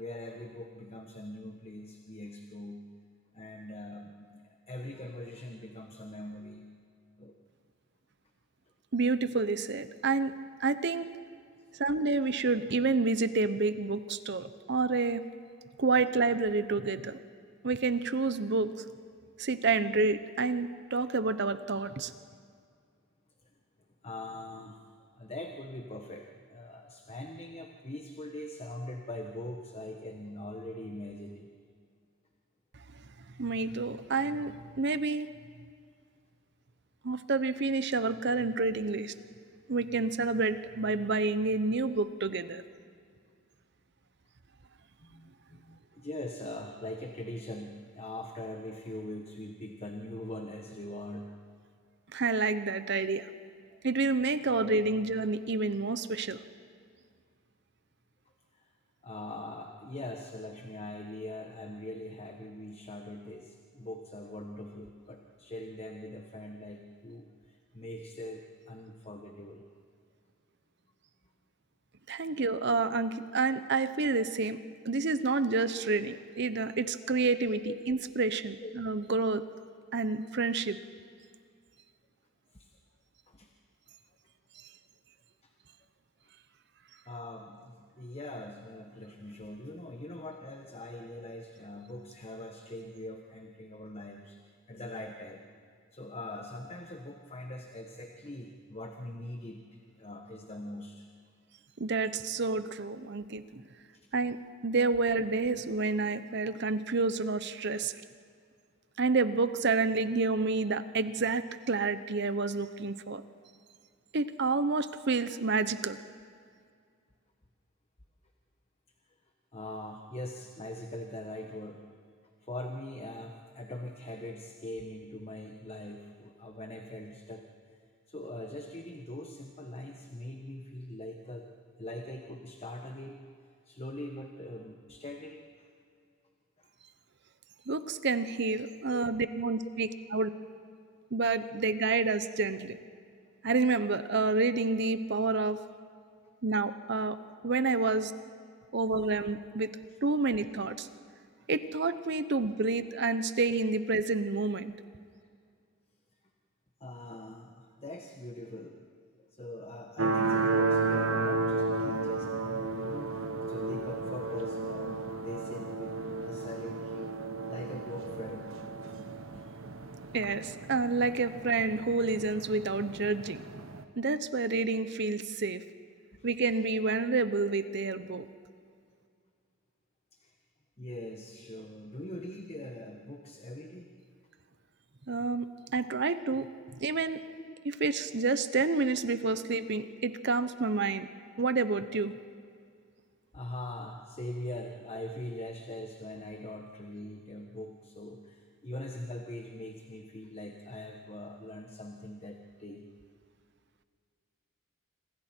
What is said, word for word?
where every book becomes a new place we explore, and uh, every conversation becomes a memory. So, Beautifully said. And I think someday we should even visit a big bookstore or a quiet library together. We can choose books, sit and read, and talk about our thoughts. Uh, that would be perfect. Uh, spending a peaceful day surrounded by books, I can already imagine it. Me too. And maybe after we finish our current reading list, we can celebrate by buying a new book together. Yes, uh, like a tradition. After every few weeks, we pick a new one as reward. I like that idea. It will make our reading journey even more special. Uh, yes, Lakshmi, I earlier, I'm really happy we started this. Books are wonderful, but sharing them with a friend like you makes them unforgettable. Thank you, uh, Ankit. And I feel the same. This is not just reading, it, uh, it's creativity, inspiration, uh, growth, and friendship. Um, yes, uh, Lakshmi, so you know, you know what else I realized? Uh, books have a strange way of entering our lives at the right time. So uh, sometimes a book finds us exactly what we need it uh, is the most. That's so true, Ankit. And there were days when I felt confused or stressed, and a book suddenly gave me the exact clarity I was looking for. It almost feels magical. Uh, yes, magical is the right word. For me, uh, atomic habits came into my life uh, when I felt stuck. So uh, just reading those simple lines made me feel like a, like I could start again, slowly but um, steadily. Books can heal, uh, they won't speak loudly, but they guide us gently. I remember uh, reading The Power of Now uh, when I was overwhelmed with too many thoughts. It taught me to breathe and stay in the present moment. Uh, that's beautiful. So uh, I think the books uh, don't just teach us, uh, you know, so they comfort us. Uh, they sit with us silently, like a close friend. Yes, uh, like a friend who listens without judging. That's why reading feels safe. We can be vulnerable with their book. Yes, sure. Do you read uh, books every day? Um, I try to, even if it's just ten minutes before sleeping, it calms my mind. What about you? Aha, same here. I feel restless when I don't read a book. So even a single page makes me feel like I have uh, learned something that day.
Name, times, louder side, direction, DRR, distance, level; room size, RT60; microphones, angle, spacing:
voice 1, 0.0-2.8 3.3-6.6 7.2-7.3 11.9-12.0 24.0-24.8 25.1-31.5 45.0-51.3 53.7-53.8 54.5-54.8 58.5-58.6 59.0-69.7 76.8-77.1 77.6-77.8 78.6-78.7 82.5-82.7 83.3-83.5 85.4-85.5 87.0-95.4 95.9-101.1 103.9-104.1 119.5-121.8 122.4-127.5 128.1-131.5 131.8-133.2 133.6-135.7 136.6-136.7 138.9-139.0 139.9-140.0 156.8-158.8 159.3-163.1 163.5-167.1 167.5-168.5 169.0-169.6 176.1-176.3 180.1-180.3 180.8-183.9 187.5-187.6 193.3-202.8, left 1 dB, 30° left, 3 dB, 1.2 m, -42 dB
voice 2, 8.9-10.3 10.6-11.1 11.8-15.2 15.8-17.2 17.6-18.7 19.4-22.1 33.4-35.3 37.0-39.1 39.7-42.6 52.1-53.3 53.8-56.4 72.1-74.6 74.8-79.4 79.9-80.8 101.8-103.7 104.1-104.4 104.6-108.0 109.0-113.2 114.1-116.0 137.7-140.3 141.1-142.8 143.4-145.6 146.4-147.2 147.4-148.1 148.7-149.7 150.0-150.9 151.5-154.7 170.1-173.4 174.0-175.6 176.2-178.3 185.1-186.5 186.8-187.2 187.6-191.1 191.4-192.1, right 3 dB, 55° right, 12 dB, 0.8 m, -29 dB
sound 1, 160.0-173.8, right 3 dB, 80° right, 1.1 m, -33 dB
26.5 x 26.0 x 4.5 m, 2.1 s
head